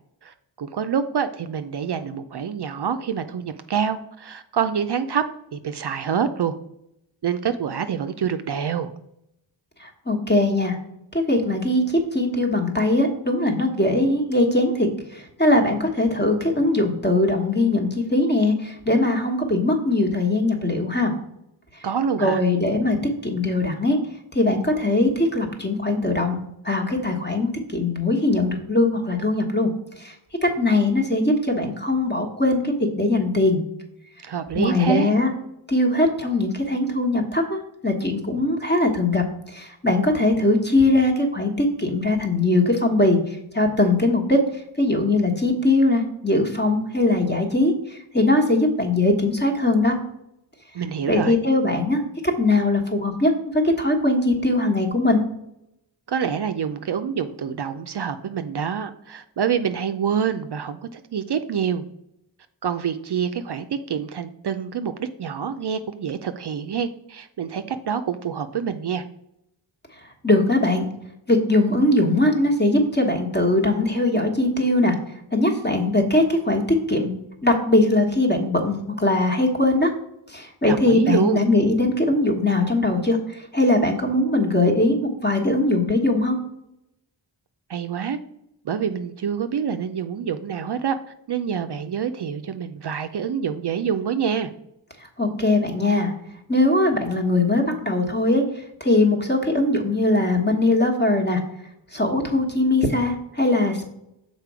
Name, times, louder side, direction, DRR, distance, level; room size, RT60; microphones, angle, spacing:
voice 1, 0.2-5.2 5.5-6.6 7.2-8.9 21.8-22.4 34.2-35.1 50.7-51.3 56.1-61.8 62.6-69.0 80.7-81.4 87.7-88.2 88.6-91.0 91.3-94.5, right 7 dB, 60° right, 9 dB, 0.5 m, -26 dB
voice 2, 9.8-10.8 11.1-21.1 22.2-23.0 23.2-24.0 24.3-26.4 26.6-29.7 30.0-30.1 30.4-33.6 34.5-35.3 35.7-39.2 39.5-44.4 44.8-50.0 51.1-52.0 52.4-55.2 70.2-70.9 71.3-74.9 75.3-76.6 76.9-77.1 77.4-79.9 80.3-86.4 95.2-96.1 96.5-98.4 98.8-101.4 101.9-103.9, left 2 dB, 20° left, 3 dB, 1.2 m, -21 dB
6.7 x 4.1 x 4.8 m, 0.79 s
wide cardioid pair, 80°, 47 cm